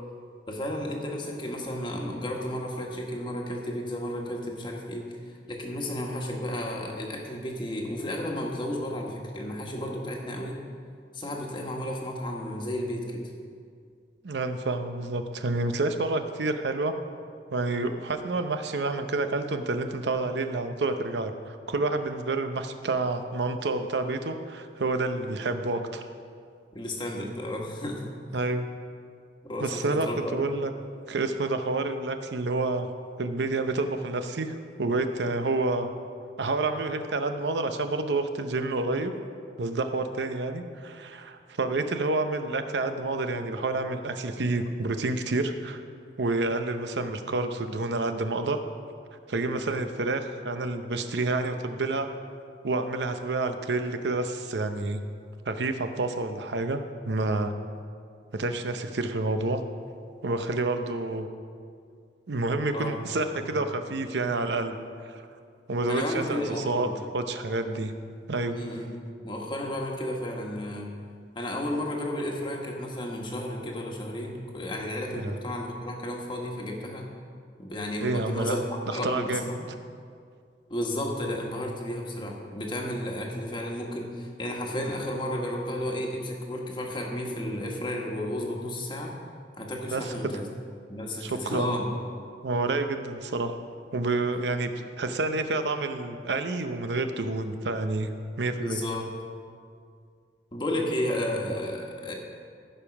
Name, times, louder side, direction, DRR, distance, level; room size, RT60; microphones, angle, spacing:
voice 1, 0.5-10.6 11.1-13.2 26.7-28.1 29.4-30.4 49.4-49.7 62.7-63.6 65.9-67.0 68.5-68.9 69.2-70.9 71.3-77.1 77.6-78.6 78.9-79.7 80.7-89.2 89.6-90.5 90.9-91.9 98.6-99.1 100.5-102.1, left 1 dB, 25° left, 0 dB, 1.3 m, -33 dB
voice 2, 14.2-16.9 17.5-26.0 28.3-28.7 29.6-30.1 30.3-30.7 31.1-32.9 33.2-35.9 36.4-39.1 39.6-45.8 46.2-48.6 49.3-52.1 52.6-55.0 55.5-57.5 58.3-59.6 60.2-61.3 62.3-64.8 65.0-65.2 65.7-66.9 67.1-67.9 68.3-68.6 75.2-75.4 78.0-78.6 78.9-79.5 89.9-90.1 91.2-91.8 92.4-93.6 93.9-98.1 98.4-98.8, right 2 dB, 80° right, 8 dB, 0.7 m, -29 dB
14.5 x 5.3 x 5.9 m, 2.2 s
head